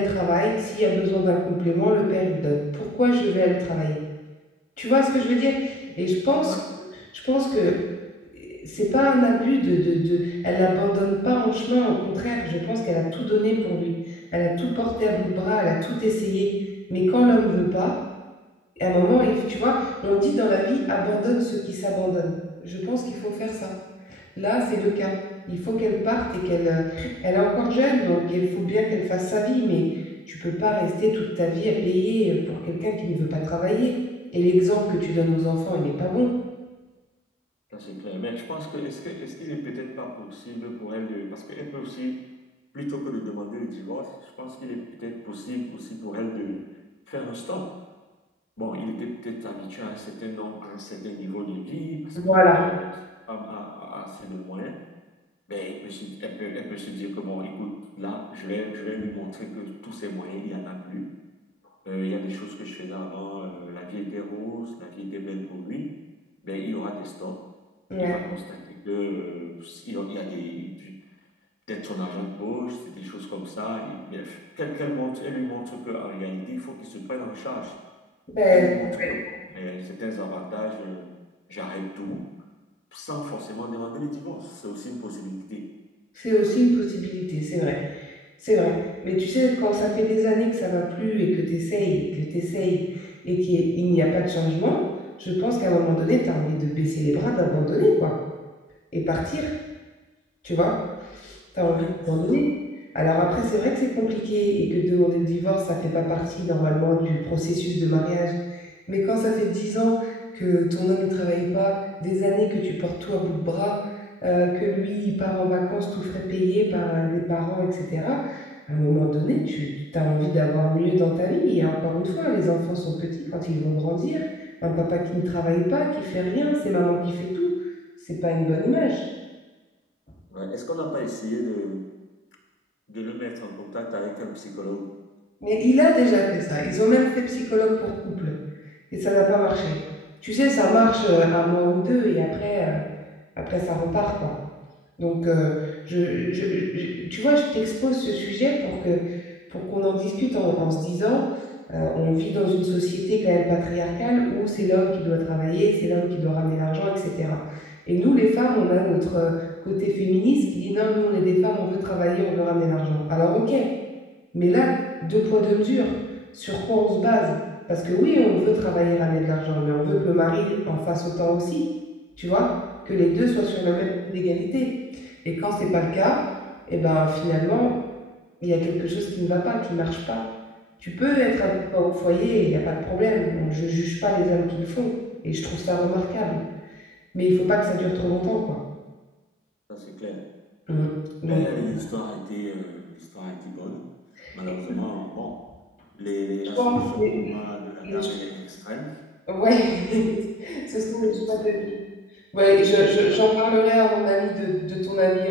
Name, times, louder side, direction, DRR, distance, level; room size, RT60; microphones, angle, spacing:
voice 1, 0.0-4.0 4.8-6.5 7.2-7.8 8.7-13.9 14.3-16.5 16.9-17.9 18.8-22.4 22.6-23.7 24.1-25.1 25.5-29.8 30.3-34.0 34.3-36.3 52.2-52.6 67.9-68.1 78.3-78.7 79.0-79.1 86.2-87.8 88.4-88.8 89.0-94.8 95.2-98.1 98.9-99.5 100.4-100.8 101.2-102.5 102.9-108.3 108.9-111.7 112.0-113.8 114.2-124.2 124.6-127.5 128.1-129.0 135.4-138.3 138.9-139.8 140.2-142.8 143.4-144.3 145.0-149.0 149.5-151.2 151.7-159.3 159.6-163.7 164.3-164.8 165.0-165.9 166.3-167.4 167.7-171.6 172.2-172.5 172.9-174.7 174.9-176.2 176.7-177.7 178.4-180.2 180.8-184.9 185.2-186.4 187.1-188.6 190.7-190.9 191.2-191.4 194.2-194.3 194.7-194.8 196.6-197.1 197.8-198.0 199.3-200.1 200.4-201.7 202.3-205.3, equal, 45° left, -4 dB, 3.2 m, -22 dB
voice 2, 37.7-42.3 42.7-46.6 47.1-47.7 48.6-52.9 53.3-54.8 55.5-61.1 61.8-65.9 66.4-67.4 68.0-68.6 68.8-70.9 71.7-77.8 78.5-79.2 79.5-81.1 81.5-82.2 82.9-85.7 101.7-102.4 130.3-131.9 132.9-134.9 173.7-173.9 181.4-181.5 189.7-190.2 191.2-193.9 194.3-195.3 195.9-199.0 199.9-200.1 201.0-201.7 203.1-203.3, left 1 dB, 85° left, 1 dB, 2.0 m, -33 dB
17.0 x 12.5 x 2.3 m, 1.2 s
head